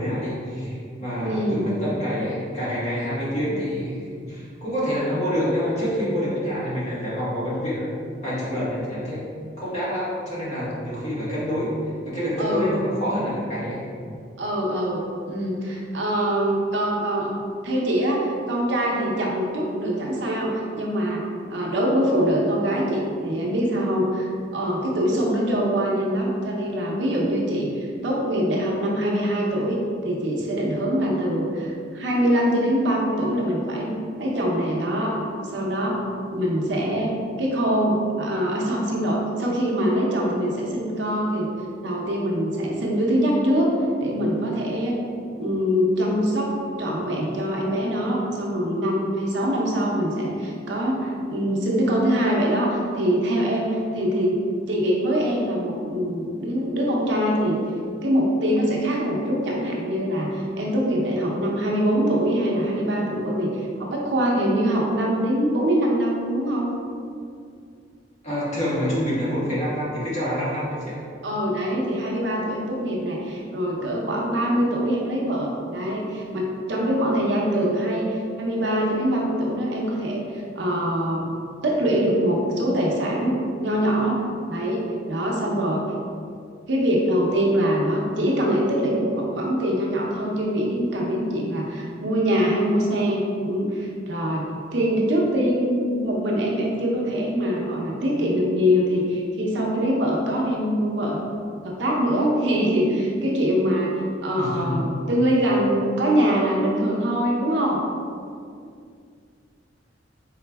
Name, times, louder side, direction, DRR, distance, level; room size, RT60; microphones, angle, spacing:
voice 1, 0.0-7.8 8.2-9.2 9.6-11.7 12.1-13.8 68.2-71.0 104.3-104.9, equal, 40° left, -9 dB, 1.3 m, -27 dB
voice 2, 1.2-1.7 12.4-12.7 14.4-17.4 17.6-21.2 21.5-35.2 35.4-36.0 36.3-37.1 37.4-41.5 41.8-43.7 44.0-45.0 45.4-54.4 54.7-57.6 58.0-66.7 71.2-81.3 81.6-84.2 84.5-84.8 85.1-85.8 86.7-101.3 101.6-107.8, equal, 75° right, -2 dB, 0.7 m, -23 dB
4.1 x 3.7 x 2.3 m, 2.3 s
head